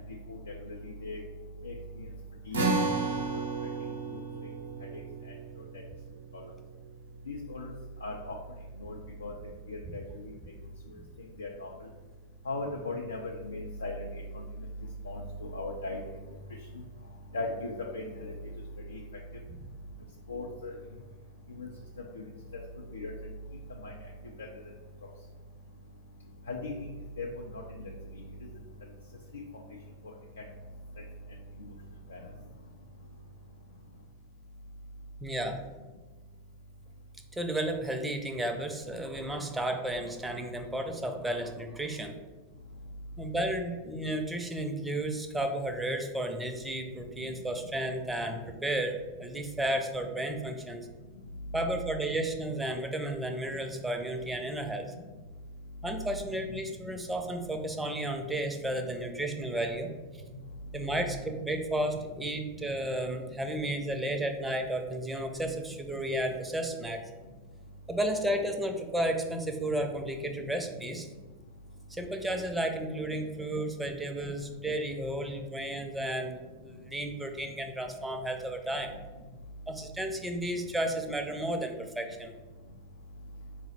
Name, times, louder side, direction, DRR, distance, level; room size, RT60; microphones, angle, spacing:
voice 1, 0.3-1.2 1.6-2.1 2.5-2.6 3.0-3.1 4.1-4.5 4.9-5.0 5.7-5.8 6.3-6.4 7.3-7.7 8.0-8.4 8.8-9.3 9.7-10.0 11.4-11.9 12.5-14.4 15.0-16.0 16.7-16.8 17.3-18.3 18.9-19.0 20.3-20.7 21.5-21.7 22.2-22.3 22.9-23.1 23.8-23.9 24.4-24.5 26.5-26.9 27.2-28.2 30.4-30.5 31.7-31.8 32.1-32.2 54.9-55.0 56.4-56.6 70.3-70.4, left 2 dB, 85° left, -1 dB, 0.3 m, -38 dB
sound 1, 2.5-9.2, right 3 dB, 80° right, 0.6 m, -35 dB
voice 2, 35.2-35.6 37.3-42.1 43.2-50.9 51.5-54.9 55.8-60.3 60.7-67.0 67.9-71.1 71.9-78.9 79.7-82.3, right 1 dB, 10° right, 4 dB, 0.5 m, -33 dB
3.9 x 2.0 x 4.0 m, 1.3 s
hypercardioid pair, 95°, 0 cm